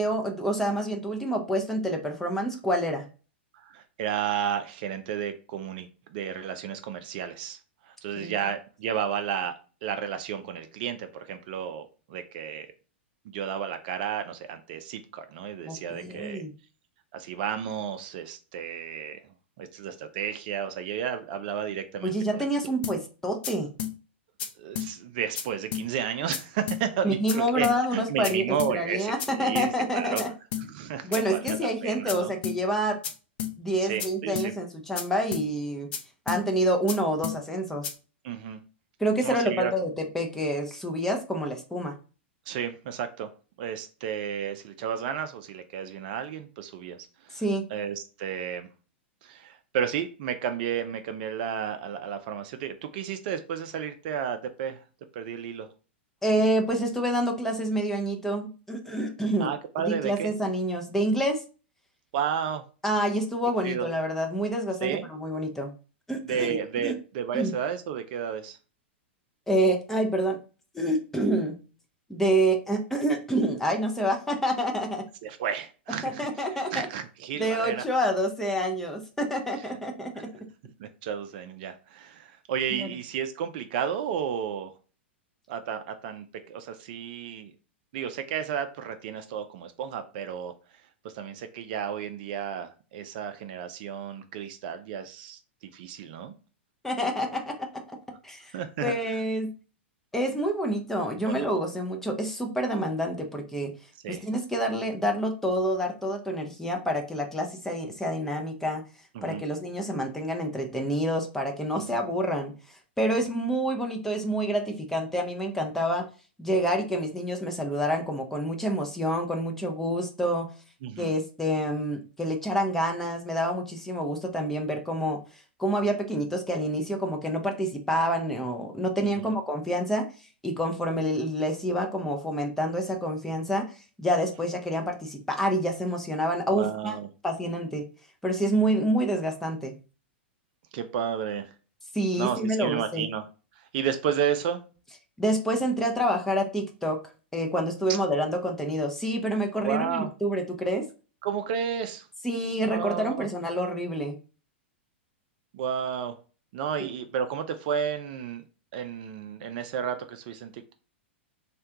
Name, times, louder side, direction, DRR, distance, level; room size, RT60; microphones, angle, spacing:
voice 1, 0.0-3.0 8.2-8.3 15.7-16.5 22.0-23.7 27.0-30.3 31.0-33.0 33.6-35.9 36.3-37.9 39.0-41.9 47.3-47.6 56.2-59.5 59.8-61.4 62.8-65.7 66.1-67.0 67.3-67.5 69.5-70.4 70.7-71.6 72.1-75.1 76.0-76.9 77.4-80.3 82.8-82.9 96.8-97.6 97.9-98.0 98.2-98.5 98.8-99.5 100.1-103.7 104.1-108.9 109.2-112.5 113.0-116.0 116.4-120.5 121.0-125.2 125.6-130.1 130.4-133.7 134.0-136.9 137.2-137.8 138.2-139.7 141.9-143.1 145.2-147.0 147.3-150.9 152.2-154.2, right 1 dB, 5° left, 3 dB, 0.6 m, -27 dB
voice 2, 3.6-7.6 7.9-9.5 9.8-12.7 13.3-16.4 17.1-19.2 19.6-22.4 24.6-30.2 30.6-32.3 33.8-34.5 38.2-38.6 39.2-39.7 42.5-43.3 43.6-47.0 47.2-47.4 47.7-48.7 49.2-54.8 55.1-55.7 59.4-60.3 62.1-62.6 63.6-63.9 64.8-65.1 66.3-68.6 75.2-77.8 80.8-84.7 85.5-87.5 87.9-90.5 91.0-95.4 95.7-96.3 98.5-99.2 101.3-101.5 104.0-104.3 109.1-109.4 111.8-112.0 120.8-121.1 129.1-129.3 136.5-137.1 140.7-141.5 142.2-143.2 143.6-144.6 149.6-150.1 151.2-152.1 152.6-153.3 155.5-156.2 156.5-158.4 158.7-160.7, right 8 dB, 50° right, 8 dB, 0.4 m, -32 dB
sound 1, 22.8-23.0 23.4-23.5 23.8-23.9 24.4-24.5 24.8-24.9 25.4-25.5 25.7-25.9 26.3-26.4 26.7-26.8 27.3-27.4 27.6-27.8 28.2-28.3 28.6-28.7 29.2-29.3 29.6-29.7 30.2-30.3 30.5-30.7 31.1-31.2 31.5-31.6 32.1-32.2 32.4-32.6 33.0-33.1 33.4-33.5 34.0-34.1 34.4-34.5 35.0-35.1 35.3-35.5 35.9-36.0 36.3-36.4 36.9-37.0 37.2-37.4 37.8-37.9, left 10 dB, 55° left, 0.5 m, -31 dB
3.3 x 2.2 x 2.8 m, 0.35 s
figure-of-eight pair, 105°, 6 cm